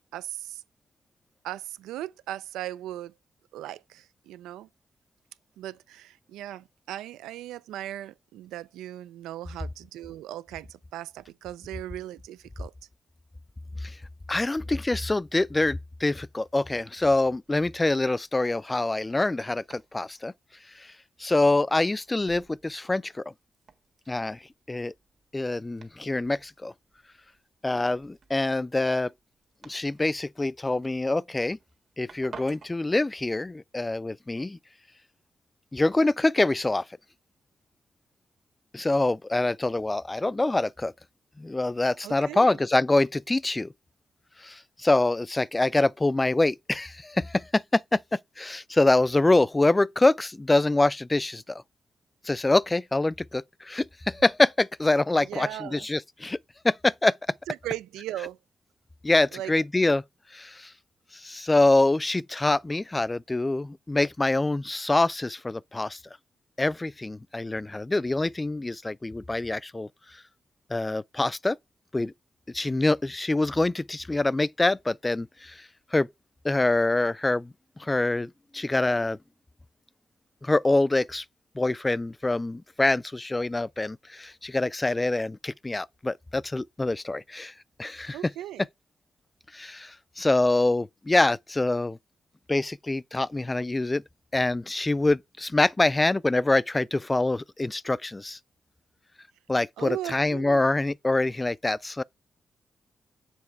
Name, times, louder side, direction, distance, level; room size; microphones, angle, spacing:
voice 1, 0.1-0.6 1.4-3.2 3.5-4.7 5.6-12.7 42.0-42.6 55.2-55.9 57.5-58.4 59.3-59.5 88.1-88.7 99.8-100.7, right 13 dB, 90° right, 0.3 m, -38 dB
voice 2, 14.3-20.3 20.8-20.9 21.2-23.2 24.1-24.4 24.7-24.9 25.3-26.7 27.6-29.1 29.6-31.6 32.0-34.6 35.7-36.8 38.7-40.9 41.4-43.7 44.4-51.6 52.2-56.4 56.6-57.2 59.0-60.0 60.3-60.7 61.1-66.0 66.6-69.9 70.7-71.6 71.9-72.1 72.5-76.1 76.4-77.5 77.8-79.2 80.4-81.2 81.6-87.5 87.8-88.2 89.5-92.0 92.5-94.0 94.3-98.4 99.5-102.0, left 2 dB, 25° left, 0.3 m, -25 dB
Domestic sounds home sounds, 17.3-32.8, right 5 dB, 60° right, 1.5 m, -54 dB
7.2 x 3.1 x 4.5 m
supercardioid pair, 45°, 0 cm